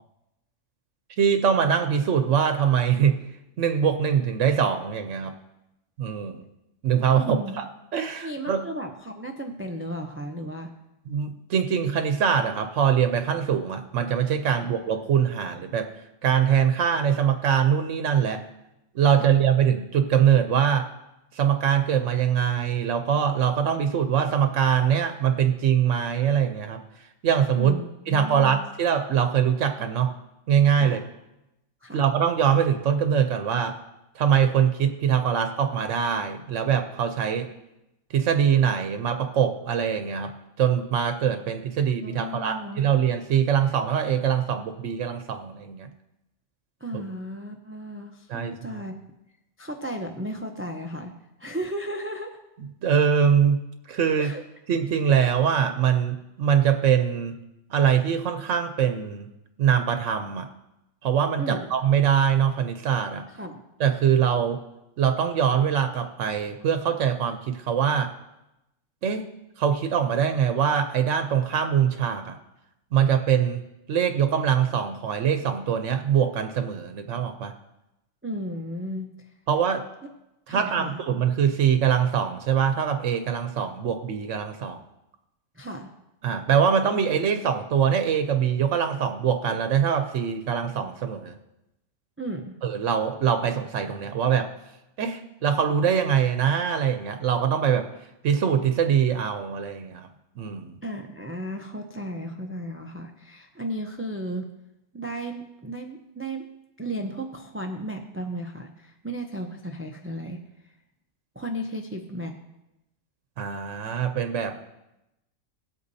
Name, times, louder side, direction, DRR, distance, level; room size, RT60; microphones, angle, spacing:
voice 1, 1.2-3.2 3.6-5.3 6.0-6.4 6.8-7.6 7.9-8.6 11.1-15.9 16.2-18.5 18.9-20.9 21.3-26.8 27.2-27.8 28.1-30.1 30.5-31.0 31.9-33.7 34.1-37.5 38.1-45.9 46.9-47.0 48.3-48.8 52.8-53.6 53.9-54.3 54.7-57.4 57.7-59.3 59.6-60.5 61.0-63.2 63.8-64.6 65.0-68.1 69.0-69.3 69.6-72.4 72.9-77.5 79.5-79.8 80.5-84.8 86.2-91.4 92.6-94.5 95.0-97.9 98.2-100.1 100.4-100.7 113.4-114.6, right 8 dB, 80° right, 7 dB, 1.0 m, -23 dB
voice 2, 7.2-7.6 8.2-10.7 14.5-14.7 19.2-19.3 27.5-28.6 30.8-31.0 31.8-32.0 42.0-42.8 46.8-48.9 49.6-51.1 51.4-52.4 54.2-54.4 61.4-61.7 63.3-63.6 78.2-79.1 80.5-81.0 85.5-85.9 92.2-92.5 100.8-104.5 104.9-106.5 106.8-110.4 111.3-112.3, right 1 dB, 15° right, 3 dB, 0.5 m, -34 dB
18.5 x 8.2 x 2.7 m, 0.92 s
omnidirectional pair, 1.3 m